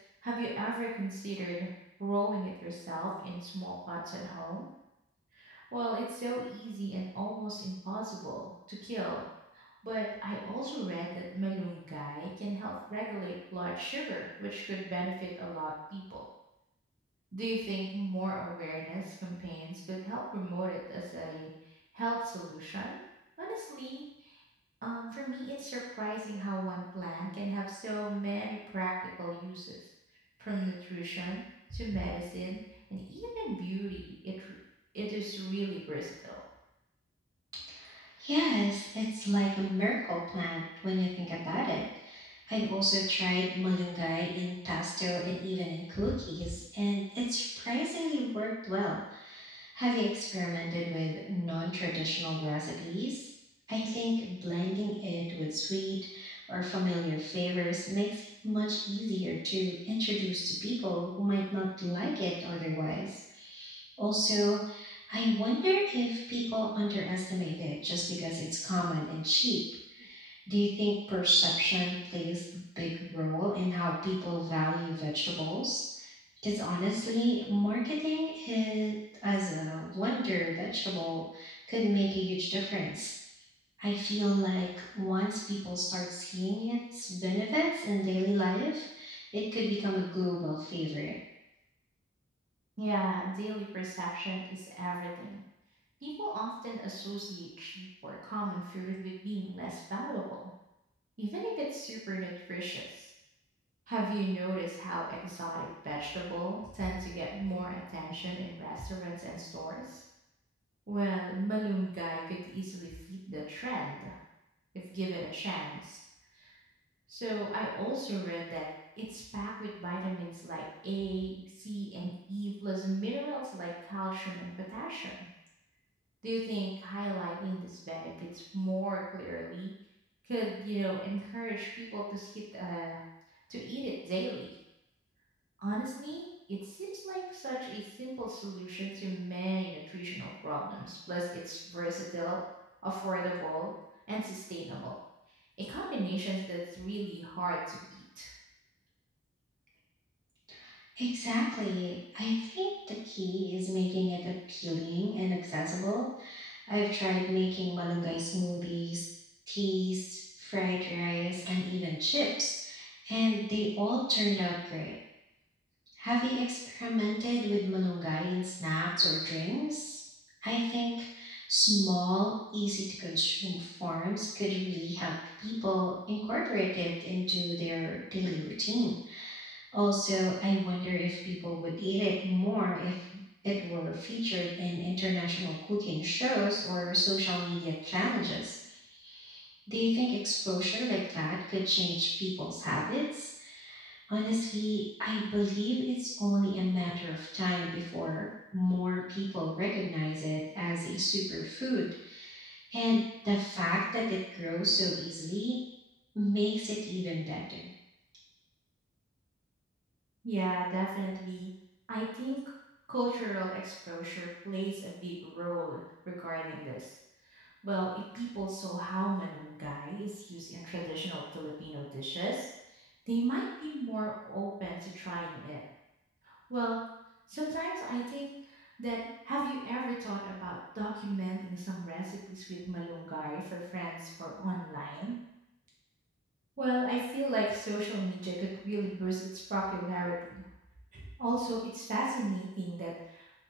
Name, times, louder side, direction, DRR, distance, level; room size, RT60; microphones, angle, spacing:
voice 1, 0.2-1.7 2.0-4.7 5.3-9.2 9.5-16.2 17.3-23.0 23.4-24.4 24.8-29.9 30.4-31.4 31.7-32.6 32.9-34.6 34.9-36.3 46.0-46.1 92.8-95.4 96.0-100.4 101.2-103.1 103.9-110.0 110.9-114.2 114.9-116.0 116.3-116.6 117.1-118.7 119.0-125.1 126.2-129.7 130.2-133.0 133.5-134.5 135.6-142.4 142.8-143.7 144.1-144.9 145.6-148.3 210.2-211.5 211.9-212.4 212.9-217.0 217.2-225.6 226.2-226.8 227.3-235.2 236.6-240.5 240.9-243.3, right 2 dB, 45° right, -4 dB, 0.5 m, -36 dB
voice 2, 37.5-53.3 53.7-69.6 69.9-72.4 72.8-76.1 76.4-79.0 79.2-83.1 83.8-91.1 150.5-152.7 153.0-159.0 159.5-164.9 166.0-170.0 170.4-175.1 175.4-183.2 183.4-198.3 198.5-205.6 206.1-207.7, equal, 20° right, -10 dB, 1.0 m, -32 dB
2.6 x 2.4 x 2.6 m, 0.87 s
head